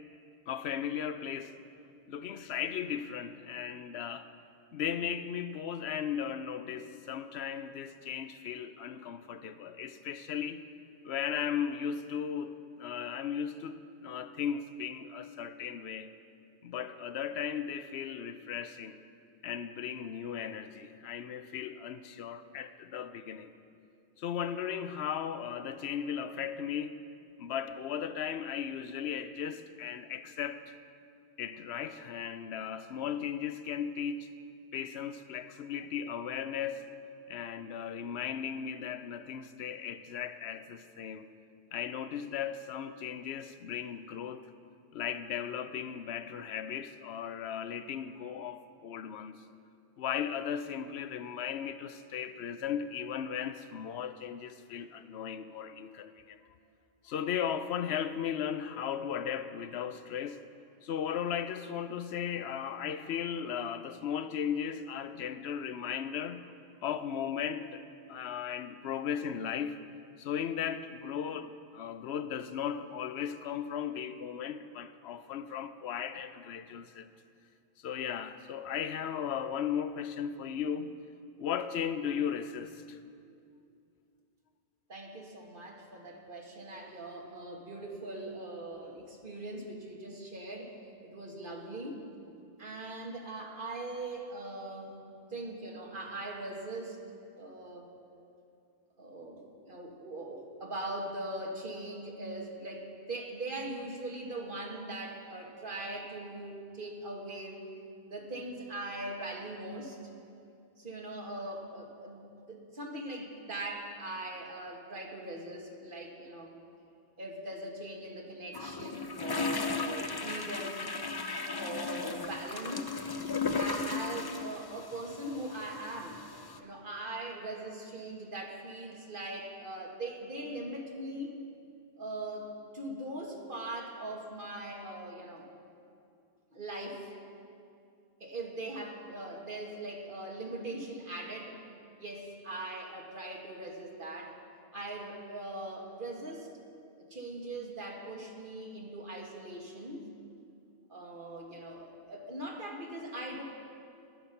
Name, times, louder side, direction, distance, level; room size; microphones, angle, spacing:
voice 1, 0.5-1.5 2.1-4.3 4.7-10.6 11.0-16.1 16.6-19.0 19.4-23.5 24.2-26.9 27.4-30.8 31.4-34.3 34.7-37.0 37.3-41.3 41.7-44.5 44.9-49.4 50.0-56.4 57.0-60.4 60.8-66.5 66.8-67.8 68.1-69.8 70.2-77.1 77.8-80.9 81.4-83.0, left 8 dB, 85° left, 0.9 m, -36 dB
voice 2, 84.9-90.8 91.1-92.0 92.6-95.0 95.3-97.0 97.4-97.9 99.0-107.6 108.1-110.0 110.8-116.6 117.2-121.0 121.6-122.9 123.6-126.2 126.6-131.4 132.0-135.5 136.5-137.1 138.2-141.6 142.0-144.4 144.7-146.5 147.1-150.1 150.9-153.4, right 1 dB, 55° right, 1.8 m, -41 dB
sound 1, 118.5-126.6, left 4 dB, 35° left, 0.4 m, -36 dB
20.5 x 6.8 x 5.7 m
omnidirectional pair, 1.1 m